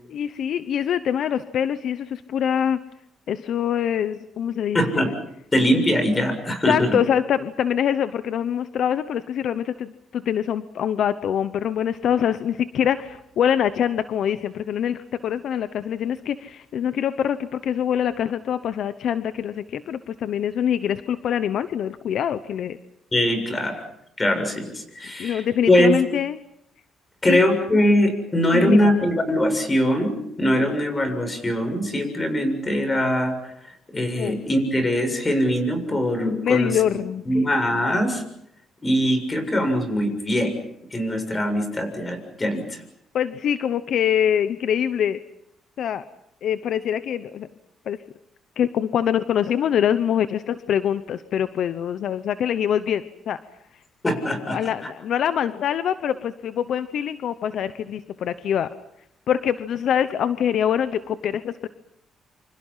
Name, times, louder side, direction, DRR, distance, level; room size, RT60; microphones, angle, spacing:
voice 1, 0.1-2.8 3.3-4.9 6.7-22.8 25.2-26.4 27.2-27.4 28.5-28.9 34.2-34.4 36.2-37.2 43.1-45.2 45.8-46.0 46.4-47.5 47.9-48.0 48.6-53.4 54.5-58.7 59.3-61.7, left 9 dB, 70° left, 12 dB, 0.9 m, -24 dB
voice 2, 4.7-5.1 5.5-7.0 23.1-23.8 24.2-26.0 27.2-33.5 33.9-37.0 37.3-38.2 38.8-40.6 40.9-42.8 54.0-54.6, equal, 25° left, 7 dB, 7.1 m, -22 dB
29.0 x 26.0 x 5.7 m, 0.75 s
cardioid pair, 90°, 0 cm